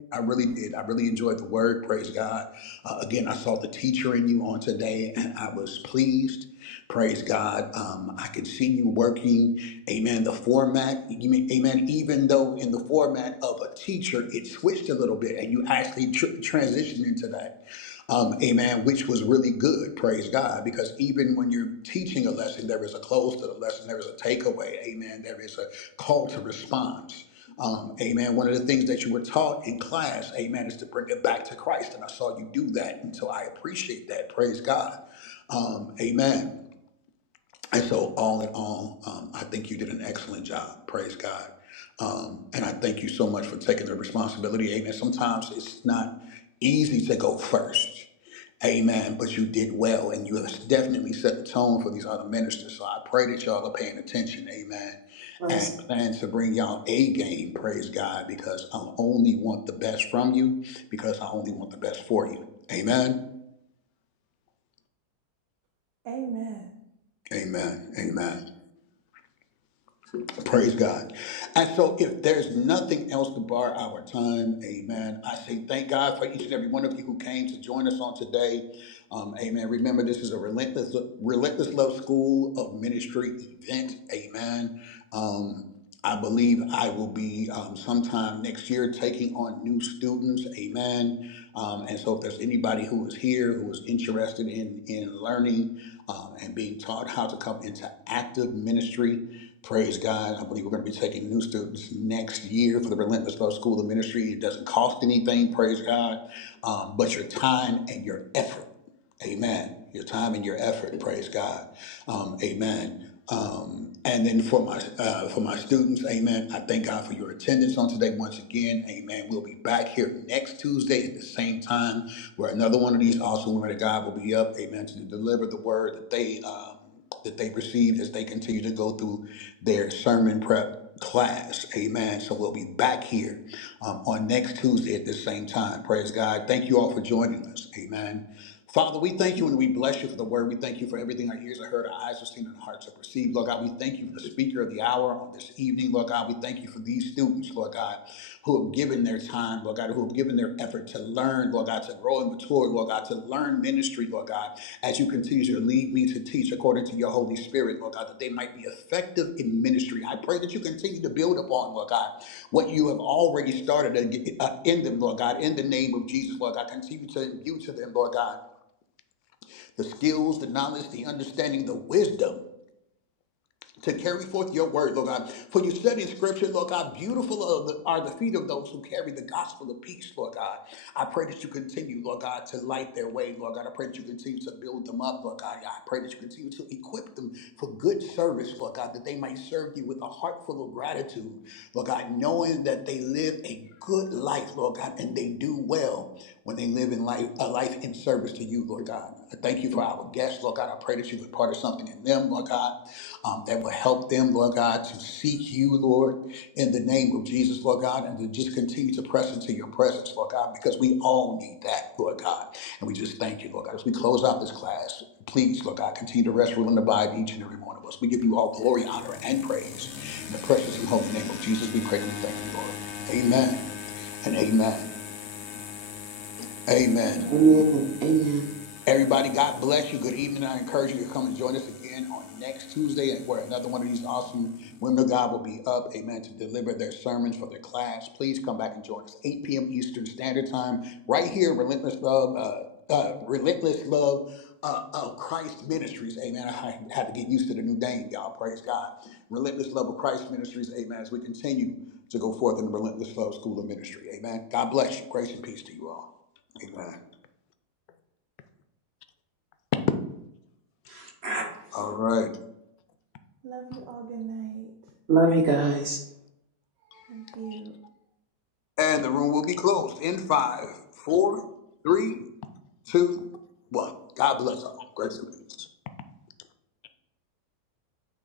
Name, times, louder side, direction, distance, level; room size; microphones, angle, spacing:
voice 1, 0.1-36.5 37.7-62.4 62.7-63.2 67.3-68.4 70.1-85.6 86.0-108.6 109.2-113.0 113.3-126.9 127.2-130.7 131.0-168.4 169.5-172.4 173.8-199.1 199.4-222.7 223.1-223.6 223.9-224.9 226.4-227.3 228.9-251.7 252.1-256.1 256.6-257.0 261.7-262.4 267.4-267.6 268.8-271.5 271.8-272.3 272.9-273.3 273.7-275.3 275.6-275.7, left 7 dB, 70° left, 0.9 m, -27 dB
voice 2, 66.0-66.7 227.0-227.6 263.4-264.7 266.9-267.8, right 6 dB, 90° right, 1.3 m, -36 dB
sound 1, 218.2-235.0, left 7 dB, 90° left, 0.6 m, -40 dB
voice 3, 227.3-228.6 260.9-261.5 265.1-266.0, right 3 dB, 60° right, 0.6 m, -22 dB
8.7 x 3.1 x 3.9 m
omnidirectional pair, 1.8 m